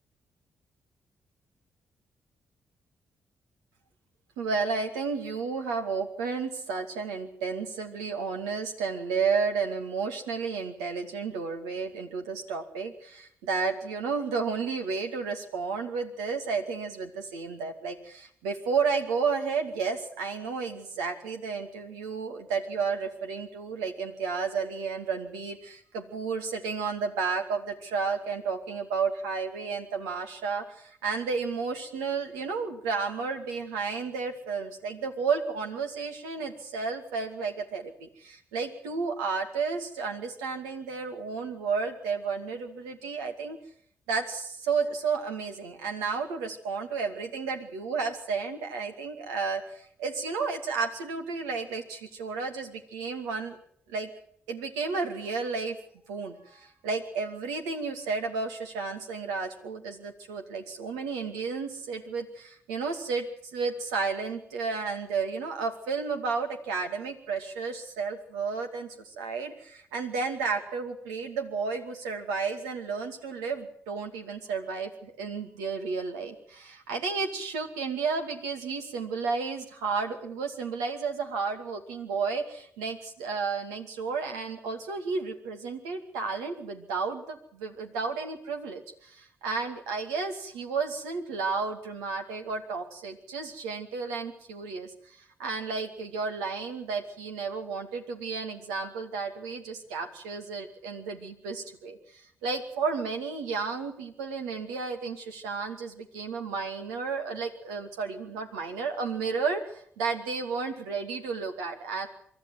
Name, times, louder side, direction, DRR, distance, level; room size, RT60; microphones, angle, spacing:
voice 1, 4.4-43.6 44.1-53.6 53.9-54.1 54.5-55.8 56.1-112.1, right 5 dB, 85° right, 5 dB, 2.4 m, -32 dB
24.0 x 13.0 x 9.4 m, 0.63 s
hypercardioid pair, 45°, 6 cm